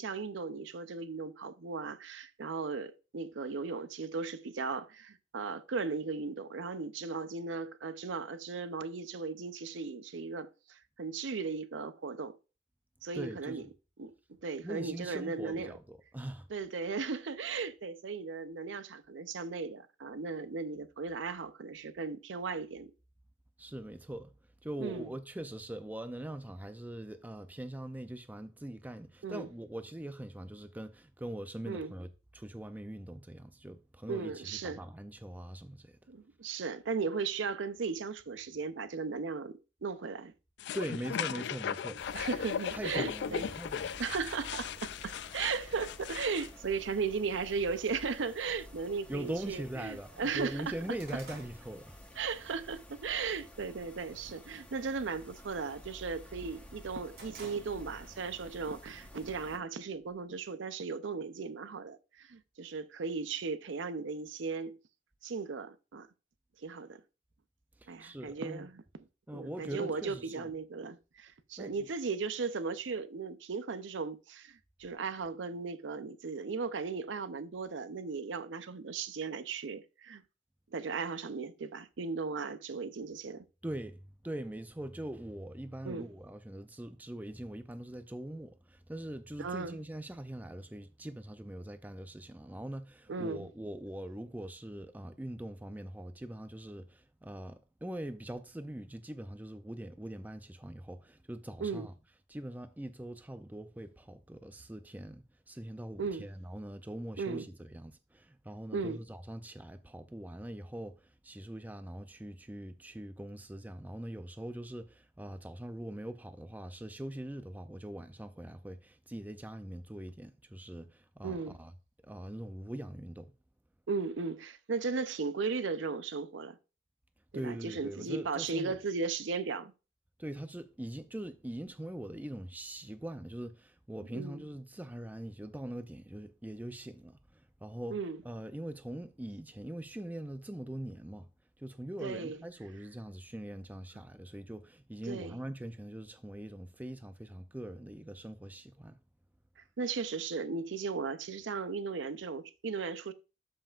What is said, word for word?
像运动，你说这个运动跑步啊，然后那个游泳，其实都是比较呃个人的一个运动。然后你织毛巾呢，呃织毛呃织毛衣、织围巾，其实也是一个很治愈的一个活动。所以对，就是可能你，嗯，对，可能你内心这个人的生活能量，比较多。对对对对，所以你的能量场可能向内的啊、那那你的朋友的爱好可能是更偏外一点的。是没错，就我嗯我确实是我能量场还是呃偏向内，就喜欢自己干一点。但嗯我我其实也很喜欢，就是跟跟我身边的朋嗯友出去外面运动这样子，就朋友一嗯，起去打打是篮球啊什么之类的。是，但你会需要跟自己相处的时间，把这个能量弄回来。对，没错没错没错，太懂了，真的太懂了。所以产品经理还是有一些能力可有东西以去，在的，有有一些内在在里头的。对对对，是，那真的蛮不错的，就是可以一动一静一动吧。虽然说这种你这两个爱好其实有共同之处，但是有动有静蛮好的，就是可以去培养你的一些性格啊，挺好的。哎呀，感是，觉，嗯嗯，嗯，感觉我觉得我就比较确实是，那个了。是你自己就是怎么去嗯平衡这种就是爱好跟那个你自己的，因为我感觉你爱好蛮多的，那你要拿出很多时间来去在这个爱好上面，对吧？运动啊、织围巾这些的。对对，没错。就我一般如嗯果我要选择织织围巾，我一般都是在周末。但是就是最近啊现在夏天来了，所以基本上就没有在干这个事情了。然后呢，我嗯我我如果是啊、呃运动方面的话，我基本上就是呃，因为比较自律，就基本上就是五点五点半起床以后，就是早嗯上基本上一周差不多会跑个四天四天到五嗯天，然后呢周末休息嗯这个样子。然后呢，都是嗯早上起来跑步完了以后洗漱一下，然后去去去公司这样。然后呢，有时候就是呃早上如果没有跑的话，是休息日的话，我就晚上回来会自己在家里面做一点，就是啊嗯啊啊那种无氧运动。嗯嗯，那真的挺规律的这种生活了，对吧？对对对，就是你自我觉得己保持一个这生活自己的时间表。对，它是已经就是已经成为我的一种习惯了，就是我平常就嗯是自然而然也就到那个点也就也就醒了。然后嗯，呃，因为从以前因为训练了这么多年嘛，就从幼儿园对开始我就是这样子训练这样下来的，所以就已经完对。完全全的就是成为一种非常非常个人的一个生活习惯。那确实是你提醒我了，其实像运动员这种运动员出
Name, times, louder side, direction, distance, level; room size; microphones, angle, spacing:
voice 1, 0.0-12.4 13.0-13.6 14.0-14.1 14.4-15.8 16.5-22.9 24.8-25.1 29.2-29.5 31.7-31.9 34.1-34.8 36.1-40.3 42.1-43.4 44.0-50.6 52.2-64.8 65.2-66.1 66.6-67.0 67.9-68.8 69.3-80.2 80.7-83.4 85.8-86.1 89.4-89.8 93.1-93.5 101.6-101.9 106.0-106.3 107.2-107.5 108.7-109.0 121.2-121.6 123.9-126.6 127.3-129.7 134.1-134.4 137.9-138.2 142.0-142.4 145.1-145.4 149.8-153.1, right 4 dB, 80° right, 0.6 m, -36 dB
voice 2, 13.1-13.7 14.6-16.5 23.6-24.3 24.6-36.0 40.7-42.0 42.7-44.0 49.1-52.0 67.8-68.7 69.3-70.5 71.6-71.9 83.6-101.9 102.3-121.7 122.0-123.3 127.3-128.8 130.2-138.0 138.2-141.3 141.6-149.0, right 1 dB, 10° right, 0.4 m, -42 dB
sound 1, 40.6-46.5, left 8 dB, 65° left, 0.3 m, -37 dB
sound 2, 42.0-59.6, left 1 dB, 10° left, 1.0 m, -52 dB
sound 3, 51.0-52.5 52.9-53.2 53.7-54.2 54.4-54.7 55.0-56.3 56.7-58.2 58.5-58.6 59.5-60.4, right 3 dB, 60° right, 3.9 m, -53 dB
12.0 x 5.6 x 2.4 m
head